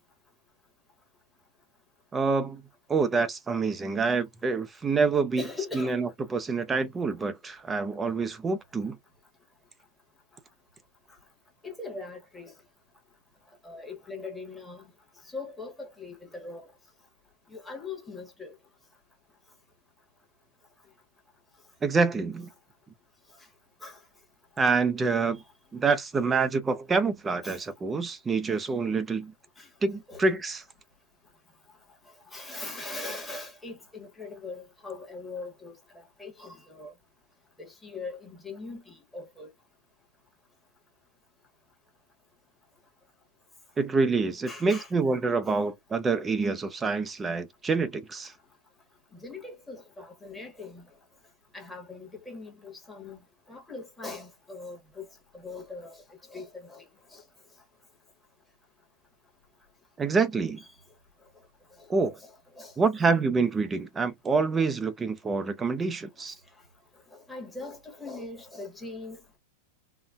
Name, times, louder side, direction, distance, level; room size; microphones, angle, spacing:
voice 1, 2.1-2.6 2.9-5.4 5.7-9.0 21.8-22.5 24.6-25.4 25.7-29.3 29.8-30.6 43.8-48.3 60.0-60.6 61.9-62.2 62.8-66.4, right 4 dB, 10° right, 0.4 m, -26 dB
voice 2, 5.4-5.9 11.6-12.5 13.6-14.9 15.2-16.7 17.5-18.5 23.8-24.0 27.4-27.6 29.6-29.7 30.1-30.2 32.3-36.9 37.6-39.5 44.5-44.9 49.1-50.9 51.5-53.2 53.5-55.1 55.3-57.2 60.6-60.7 61.8-61.9 62.2-62.8 67.1-69.2, left 3 dB, 5° left, 1.1 m, -41 dB
3.8 x 2.1 x 2.2 m
supercardioid pair, 155°, 0 cm